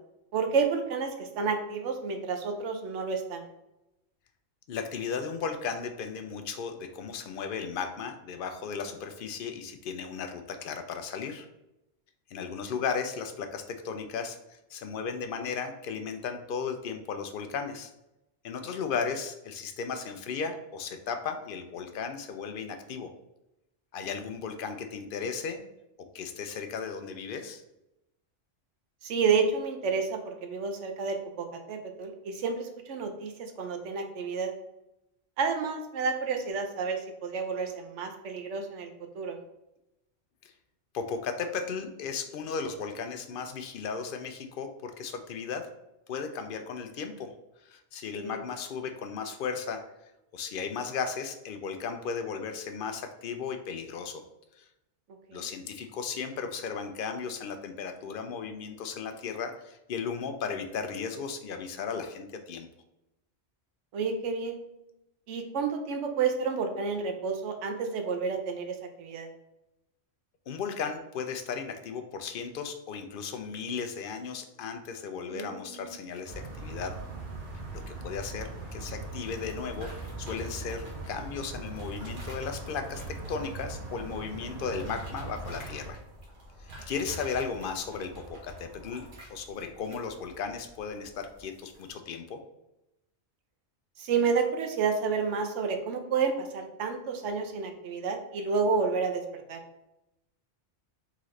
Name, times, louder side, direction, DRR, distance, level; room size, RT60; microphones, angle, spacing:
voice 1, 0.3-3.5 29.0-34.5 35.4-39.4 48.1-48.4 55.3-55.5 63.9-64.6 65.3-69.3 75.2-76.0 94.0-99.6, right 5 dB, 85° right, 5 dB, 1.0 m, -30 dB
voice 2, 4.7-11.5 12.3-17.9 18.4-23.1 23.9-25.6 26.1-27.6 40.4-40.5 40.9-45.6 46.1-47.3 47.6-49.8 50.3-54.2 54.6-54.7 55.3-62.7 70.5-76.9 77.9-79.9 80.2-86.0 86.6-89.0 89.3-92.4, left 6 dB, 60° left, 7 dB, 0.6 m, -35 dB
sound 1, 76.3-85.9, right 2 dB, 65° right, 1.3 m, -40 dB
sound 2, 79.2-91.9, right 2 dB, 50° right, 1.2 m, -48 dB
3.9 x 3.7 x 3.2 m, 0.90 s
omnidirectional pair, 1.2 m